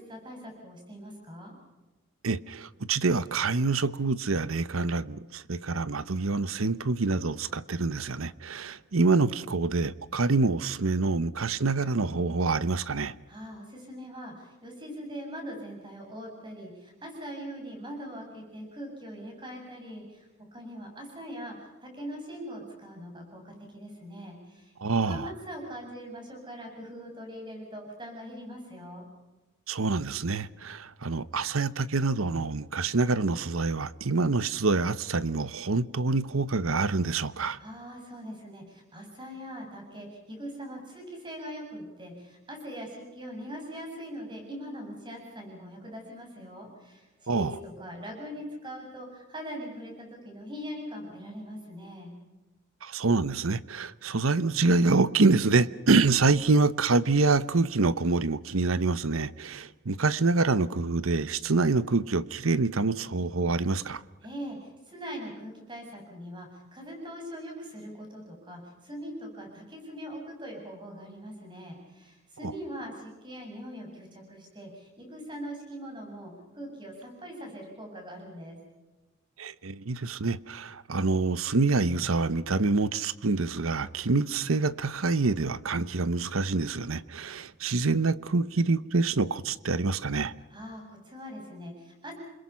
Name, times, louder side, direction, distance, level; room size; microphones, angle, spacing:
voice 1, 0.0-1.5 13.3-20.3 20.5-21.6 21.8-24.7 25.0-29.0 37.6-52.1 64.2-78.6 90.5-92.1, equal, 20° right, 7.5 m, -41 dB
voice 2, 2.2-13.1 24.8-25.3 29.7-37.6 47.3-47.6 52.8-64.0 72.4-72.5 79.4-90.3, right 3 dB, 85° right, 0.9 m, -26 dB
28.5 x 22.0 x 5.8 m
head